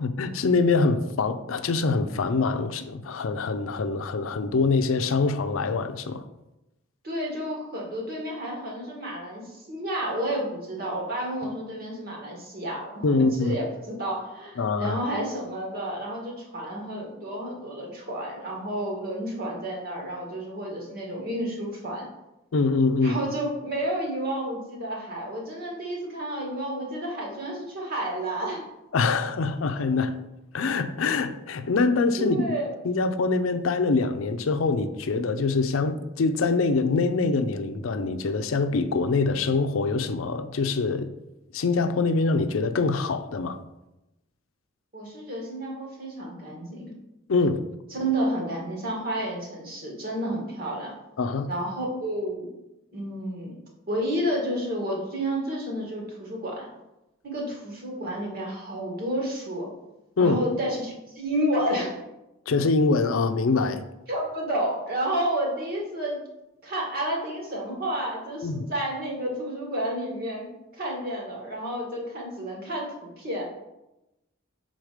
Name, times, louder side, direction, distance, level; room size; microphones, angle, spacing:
voice 1, 0.0-6.2 13.0-13.5 14.6-15.0 22.5-23.2 28.9-30.2 30.5-32.5 32.8-41.1 41.5-43.6 47.3-47.6 51.2-51.5 60.2-60.4 62.5-63.8 68.4-68.6, left 4 dB, 85° left, 0.5 m, -24 dB
voice 2, 7.0-22.1 23.0-28.6 32.2-32.8 44.9-46.9 47.9-50.9 51.5-52.5 52.9-53.5 53.9-56.7 57.2-59.7 60.2-62.0 64.1-66.2 66.6-70.5 70.7-73.5, right 1 dB, 50° right, 1.8 m, -30 dB
6.5 x 3.9 x 4.9 m
head